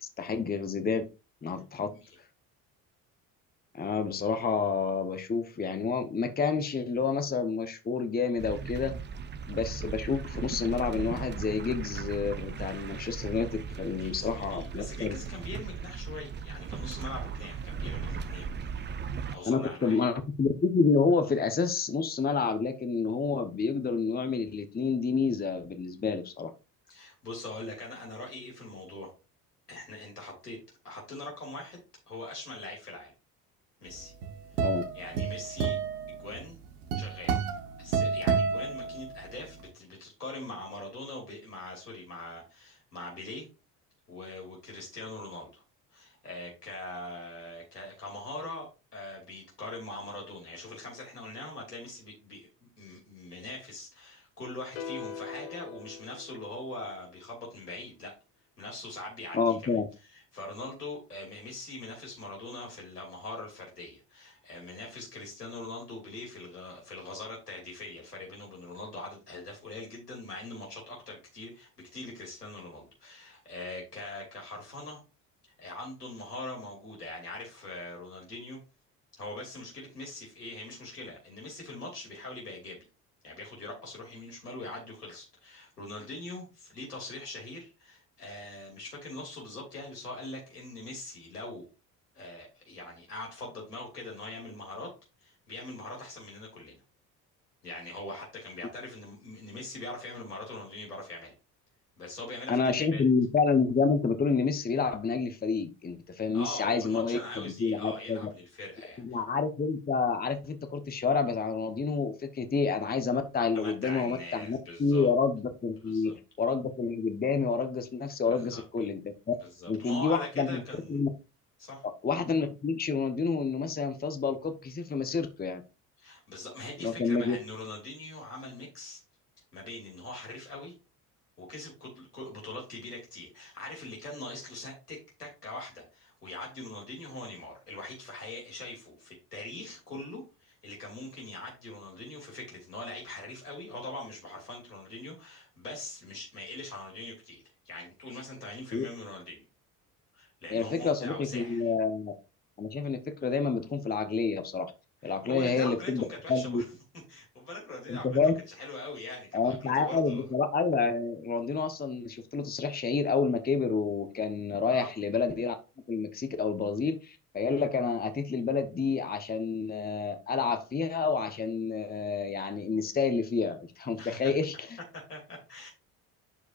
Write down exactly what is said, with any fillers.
تستحق غير زيدان انها تتحط. انا بصراحه بشوف يعني هو ما كانش اللي هو مثلا مشهور جامد او كده، بس بشوف في نص الملعب ان واحد زي جيجز بتاع مانشستر يونايتد كان بصراحه بس محترم. جيجز كان بيرمي جناح شويه يعني، كان نص ملعب قدام، كان بيرمي في اثنين او انا صانع كنت العاب. انا كنت بشوف ان هو في الاساس نص ملعب، لكن ان هو بيقدر انه يعمل الاثنين دي ميزه بالنسبه لي بصراحه. بص اقول لك انا انا رايي ايه في الموضوع. احنا انت حطيت حطينا رقم واحد هو اشمل لعيب في العالم، ميسي. اه يعني ميسي اجوان شغال، بس يعني اجوان ماكينه اهداف بت- بتتقارن مع مارادونا وب... مع سوري مع مع بيليه و... وكريستيانو رونالدو. آه ك... ك... كمهاره آه بيتقارن مع مارادونا. يعني شوف الخمسه اللي احنا قلناهم هتلاقي ميسي بي... بي... م- منافس كل واحد فيهم في حاجه، ومش منافسه اللي هو بيخبط من بعيد، لا، منافسه ساعات بيعديه اه كمان. فعلا. فرونالدو آه، م- ميسي منافس مارادونا في المهاره الفرديه، آه، منافس كريستيانو رونالدو وبيليه في الغ... في الغزاره التهديفيه. الفرق بينه وبين رونالدو عدد اهداف قليل جدا، مع ان ماتشات اكتر كتير بكتير لكريستيانو رونالدو. آه، ك... كحرفنه آه، عنده المهاره موجوده. يعني عارف آه، رونالدينيو. هو بس مشكله ميسي في ايه؟ هي مش مشكله ان ميسي في الماتش بيحاول يبقى ايجابي، يعني بياخد يرقص يروح يمين وشمال ويعدي وخلصت. رونالدينيو ليه تصريح شهير، آه مش فاكر نصه بالظبط يعني، بس هو قال لك ان ميسي لو آه يعني قعد فضى دماغه كده ان هو يعمل مهارات، بيعمل مهارات احسن مننا كلنا. يعني هو حتى كان بيعترف ان ان ميسي بيعرف يعمل المهارات اللي رونالدينيو بيعرف يعملها، بس هو بيعملها في انا شايف التركيبات. ان فعلا زي ما انت بتقول ان ميسي بيلعب من اجل الفريق، انت فاهم، ميسي اه هو عايز ان هو الماتش انا يكسب عاوز ي- بطوله، عايز اه كذا. يلعب للفرقه يعني. عارف انت عارف انت كرة الشوارع بتاع رونالدينو فكرة ايه؟ انا عايز امتع اللي قدامي امتع وامتع الناس نفسي بالظبط. وارقص اللي بالظبط. وارقص اللي قدامي وارقص نفسي وارقص بالظبط. الكل، انت فاهم. بالظبط ما يمكن هو دي على واحدة كده من كان صح. واحدة من تخليكش رونالدينو انه مثلا فاز بألقاب كتير في مسيرته يعني. بالظبط ما هي دي لو كان الفكره بقى، ان نجم. رونالدينيو عمل ميكس ما بين ان هو حريف قوي وكسب كت- ك- بطولات كبيره كتير. عارف اللي كان ناقص له سا- تك تكه واحده ويعدي رونالدينيو؟ هو نيمار الوحيد في حياتي شايفه في التاريخ كله اللي كان ممكن يعدي رونالدينيو في فكره ان هو لعيب حريف قوي. هو طبعا مش بحرفنه رونالدينيو، بس مش ما يقلش عن رونالدينيو كتير، يعني تقول مثلا ثمانين في المية من رونالدينيو، لان هي هو الفكرة يا مبدع صديقي في وساحر. ال- انا شايف ان الفكرة دايما بتكون في العقلية بصراحة. العقلية هي ووالديه اللي بتبدأ عقليتهم كانت وحشه برضه. تخلي. خد بالك رونالدينيو انت عقليته ما فاهم. كانتش حلوه قوي يعني، كانت اه انت عقليته عارف برضه. بصراحه ايوه يعني رونالدينو اصلا شفت له تصريح شهير اول ما كبر وكان اه رايح لبلد يلعب في المكسيك او البرازيل، فقال لك انا اتيت للبلد دي عشان آه، العب فيها وعشان آه، يعني النستايل اللي فيها انت متخيل.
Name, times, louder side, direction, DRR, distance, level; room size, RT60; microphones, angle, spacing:
voice 1, 0.2-1.0 1.4-1.9 3.7-8.9 9.5-13.5 13.8-15.1 19.4-26.5 34.6-34.8 59.3-59.9 102.5-108.3 109.0-119.3 119.7-120.6 120.9-121.1 122.0-125.6 126.8-127.4 148.7-148.8 150.5-152.1 152.6-154.7 155.0-156.0 156.3-156.6 157.9-158.3 159.3-165.5 165.9-174.8, left 5 dB, 20° left, 8 dB, 1.0 m, -29 dB
sound 1, 8.4-19.4, right 6 dB, 25° right, 0.6 m, -37 dB
voice 2, 14.0-20.0 26.9-29.1 29.7-33.1 33.8-34.1 34.6-34.7 34.9-35.8 36.1-36.6 36.9-43.5 44.1-45.6 45.9-48.7 48.9-52.5 52.8-58.1 58.6-59.8 60.1-75.0 75.6-78.6 79.2-82.8 83.2-91.7 92.1-94.9 95.2-96.8 97.6-101.3 102.0-103.0 106.3-109.2 113.5-115.1 115.8-116.2 118.2-118.6 119.4-121.0 121.6-121.8 126.0-129.0 129.5-130.7 131.4-149.4 150.1-151.7 155.0-156.6 157.1-158.1 158.6-160.2 164.7-164.9 173.9-174.3 174.9-175.7, left 2 dB, 90° left, -1 dB, 2.8 m, -42 dB
sound 2, 34.0-39.4, right 6 dB, 75° right, 1.2 m, -30 dB
sound 3, 54.8-57.1, left 7 dB, 65° left, 1.1 m, -42 dB
11.0 x 4.8 x 2.5 m, 0.30 s
figure-of-eight pair, 55°, 46 cm